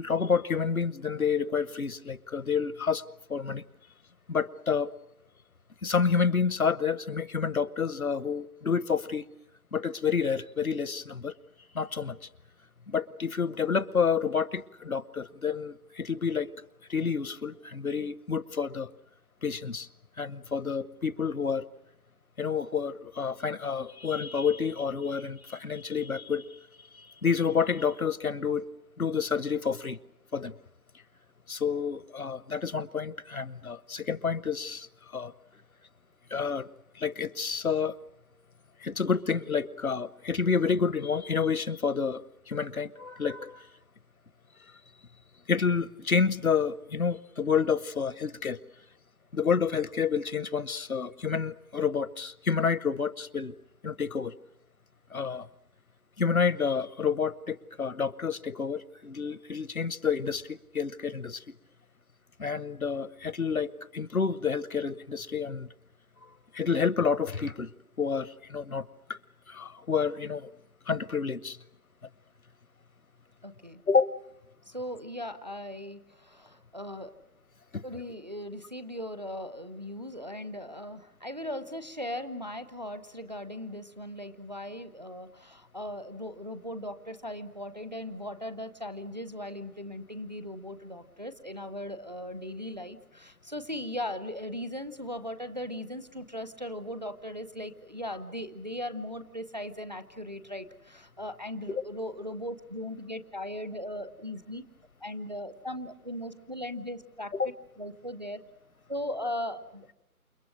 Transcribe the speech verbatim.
talk about human beings, then they require fees. Like uh, they'll ask for money, but uh, some human beings are there. Some human doctors uh, who do it for free, but it's very rare, very less number, not so much. But if you develop a robotic doctor, then it will be like really useful and very good for the patients and for the people who are, you know, who are uh, fin- uh, who are in poverty or who are in financially backward. These robotic doctors can do it, do the surgery for free for them. So uh, that is one point, and uh, second point is uh, uh, like it's uh, it's a good thing. Like uh, it'll be a very good inno- innovation for the humankind. Like it'll change the you know the world of uh, healthcare. The world of healthcare will change once uh, human robots, humanoid robots will you know take over. Uh, Humanoid uh, robotic uh, doctors take over. It'll, it'll change the industry, healthcare industry, and uh, it'll like improve the healthcare industry, and it'll help a lot of people who are you know not who are you know underprivileged. Okay. So yeah, I uh, re- received your uh, views, and uh, I will also share my thoughts regarding this one, like why uh, uh, ro- robot doctors are important and what are the challenges while implementing the robot doctors in our uh, daily life. So see, yeah, re- reasons. wha- What are the reasons to trust a robot doctor? Is like, yeah, they they are more precise and accurate, right? Uh, and ro- robots don't get tired uh, easily, and uh, some emotional and distracted also there. So uh,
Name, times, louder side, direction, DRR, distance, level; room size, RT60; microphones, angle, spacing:
voice 1, 0.0-3.0 3.3-3.6 4.3-4.9 5.8-9.3 9.7-11.3 11.7-12.2 12.9-16.5 16.9-18.9 19.4-19.9 20.2-21.7 22.4-26.5 26.9-28.7 29.0-30.0 30.3-30.5 31.5-34.9 35.1-35.3 36.3-36.7 37.0-38.0 38.8-42.2 42.5-43.7 45.5-48.6 49.3-53.5 53.8-54.3 55.1-55.5 56.2-61.4 62.4-65.7 66.5-67.7 68.0-69.2 69.5-70.5 70.9-71.6 73.9-74.1 77.7-77.8 107.3-107.5, left 6 dB, 70° left, 19 dB, 1.0 m, -29 dB
voice 2, 73.4-73.8 74.7-77.1 77.8-104.6 105.0-107.3 107.8-108.4 108.9-109.9, left 1 dB, 30° right, 11 dB, 0.8 m, -38 dB
29.0 x 25.5 x 6.3 m, 0.89 s
figure-of-eight pair, 170°, 45 cm